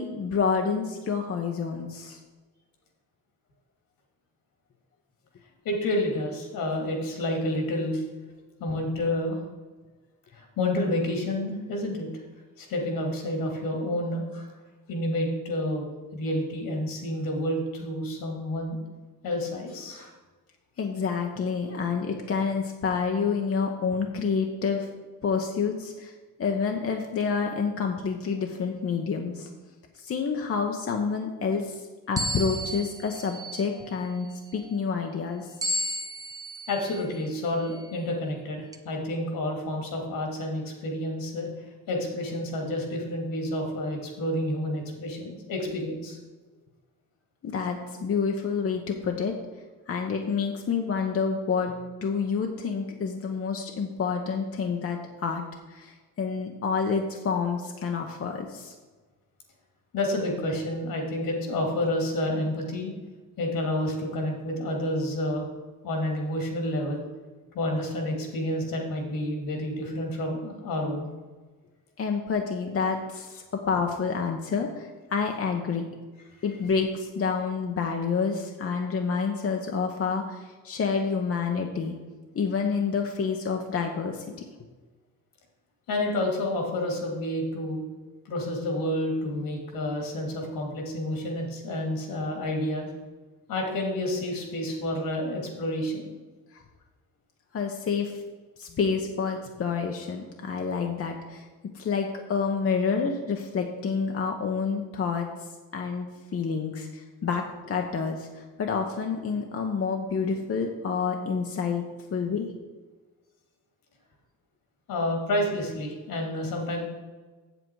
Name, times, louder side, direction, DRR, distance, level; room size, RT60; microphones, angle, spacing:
voice 1, 0.0-2.2 20.8-24.9 25.2-26.1 26.4-29.5 29.9-35.5 47.4-49.4 49.9-58.7 72.0-75.9 76.4-82.0 82.3-84.2 96.5-96.6 97.5-98.2 98.6-101.5 101.7-111.8 112.1-112.5, left 5 dB, 40° left, 2 dB, 0.9 m, -28 dB
voice 2, 5.6-8.0 8.6-9.4 10.3-12.1 12.6-14.5 14.9-15.8 16.1-18.8 19.2-20.1 36.7-41.5 41.9-46.2 59.9-62.9 63.4-65.5 65.8-67.0 67.5-71.1 85.9-87.8 88.2-92.9 93.5-96.1 114.9-116.8, left 1 dB, 70° left, 1 dB, 2.6 m, -29 dB
sound 1, 32.2-33.9 35.6-37.1 37.7-37.8 38.7-38.8, equal, 10° right, 0.8 m, -33 dB
7.9 x 7.5 x 4.7 m, 1.3 s
cardioid pair, 90°, 36 cm